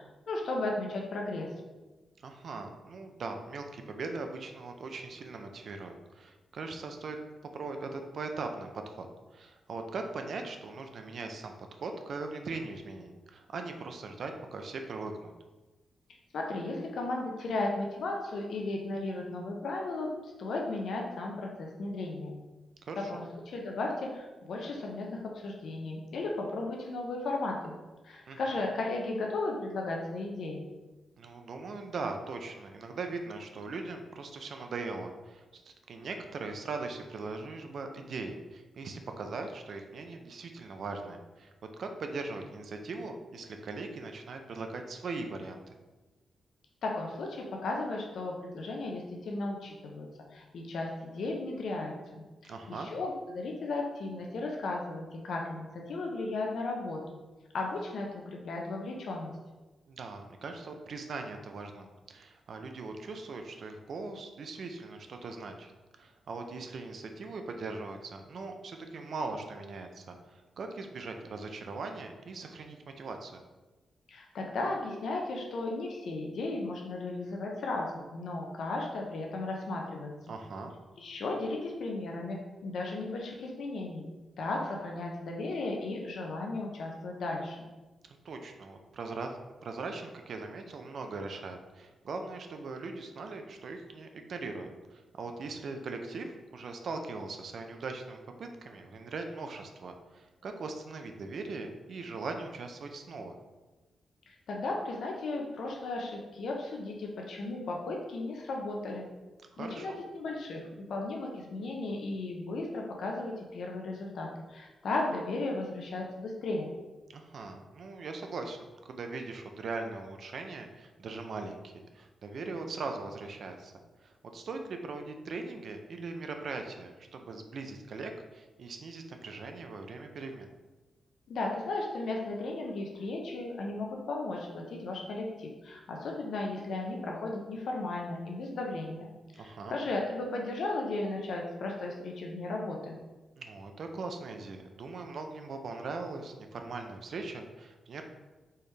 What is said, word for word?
ну, чтобы отмечать прогресс. Ага, ну да, мелкие победы обычно вот очень сильно мотивируют. Кажется, стоит попробовать этот поэтапный подход. А вот как понять, что нужно менять сам подход к внедрению изменений, а не просто ждать, пока все привыкнут? Смотри, если команда теряет мотивацию или игнорирует новые правила, стоит менять сам процесс внедрения. В таком Хорошо. случае добавьте больше совместных обсуждений или попробуйте новые форматы. Скажи, Мгм. коллеги готовы предлагать свои идеи? Ну, думаю, да, точно. Иногда видно, что людям просто все надоело. Все-таки некоторые с радостью предложили бы идеи, если показать, что их мнение действительно важное. Вот как поддерживать инициативу, если коллеги начинают предлагать свои варианты? В таком случае показывай, что предложения действительно учитываются и часть идей внедряется. Ага, Еще благодарите за активность и рассказывайте, как инициативы влияют на работу. Обычно это укрепляет вовлеченность. да, мне кажется, вот признание это важно. А люди вот чувствуют, что их голос действительно что-то значит. А вот если инициативы поддерживаются, ну, все-таки мало что меняется. Как избежать разочарования и сохранить мотивацию? Тогда объясняйте, что не все идеи можно реализовать сразу, но каждая при этом рассматривается. Ага. Еще делитесь примерами, даже небольших изменений. Так сохраняется доверие и желание участвовать дальше. Ну, точно, вот прозра- прозрачно, как я заметил, многое решает. Главное, чтобы люди знали, что их не игнорируют. А вот если коллектив уже сталкивался с неудачными попытками внедрять новшества, как восстановить доверие и желание участвовать снова? Тогда признайте прошлые ошибки и обсудите, почему попытки не сработали. Хорошо. Начинайте с небольших, выполнимых изменений и быстро показывайте первые результаты. Так доверие возвращается быстрее. Ага, ну я согласен. Когда видишь вот реальные улучшения, даже маленькие, доверие вот сразу возвращается. Вот стоит ли проводить тренинги или мероприятия, чтобы сблизить коллег и снизить напряжение во время перемен? Да, ты знаешь, что местные тренинги и встречи, они могут помочь сплотить ваш коллектив, особенно если они проходят неформально и без давления. Ага. Скажи, а ты бы поддержал идею начать с простой встречи вне работы? Ну, это классная идея. Думаю, многим бы понравилась неформальная встреча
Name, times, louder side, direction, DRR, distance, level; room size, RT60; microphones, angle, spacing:
voice 1, 0.0-1.5 16.3-22.4 23.1-27.8 28.0-30.7 46.8-57.0 57.5-59.3 74.1-80.1 81.0-84.1 84.4-87.7 104.3-109.1 109.6-116.7 131.3-143.0, left 2 dB, 65° left, 0 dB, 0.6 m, -35 dB
voice 2, 2.2-7.2 7.5-9.1 9.3-15.3 22.9-23.3 28.3-28.6 31.2-45.6 52.4-52.9 59.9-65.7 66.0-73.4 80.3-80.7 88.1-103.3 109.5-110.0 117.1-123.7 124.0-130.5 139.3-139.8 143.4-148.0, right 3 dB, 55° right, 5 dB, 0.4 m, -40 dB
4.5 x 3.3 x 3.2 m, 1.2 s
wide cardioid pair, 165°, 0 cm